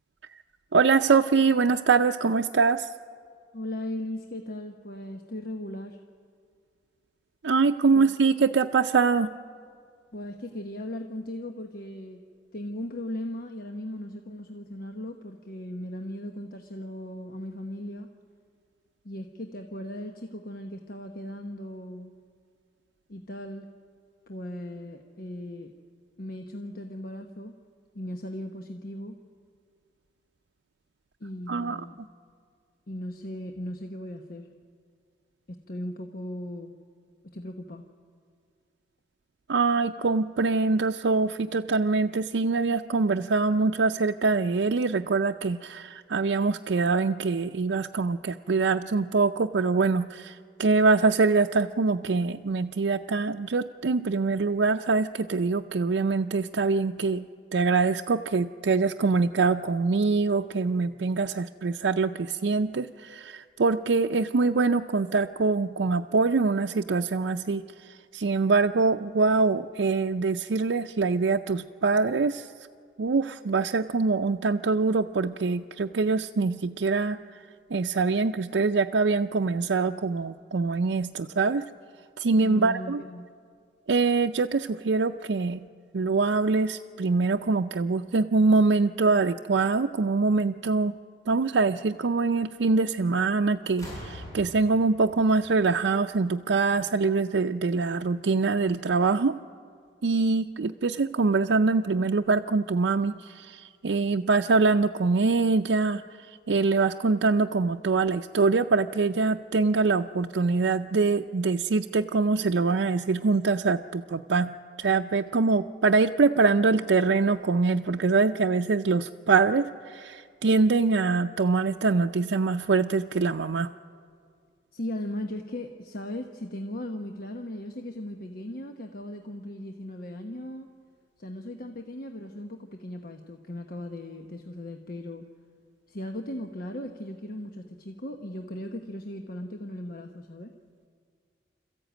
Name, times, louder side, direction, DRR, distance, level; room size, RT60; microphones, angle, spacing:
voice 1, 0.7-2.9 7.4-9.3 31.5-31.8 39.5-57.3 57.5-72.5 73.0-77.2 77.7-81.6 82.2-83.0 83.9-85.7 85.9-90.9 91.3-99.3 100.0-106.0 106.5-123.7, right 4 dB, 80° right, 4 dB, 0.5 m, -24 dB
voice 2, 3.5-6.0 7.9-8.1 8.4-8.5 10.1-12.2 12.5-18.1 19.0-22.1 23.1-23.7 24.3-25.7 26.2-27.5 27.9-29.1 31.2-32.0 32.9-34.5 35.5-36.8 37.3-37.8 82.4-83.3 124.7-130.7 131.2-135.2 135.9-140.5, left 1 dB, 55° left, 5 dB, 1.0 m, -37 dB
sound 1, 93.1-93.4 93.7-96.4 97.6-97.7, equal, 20° left, 7.8 m, -44 dB
26.5 x 14.5 x 9.1 m, 2.1 s
head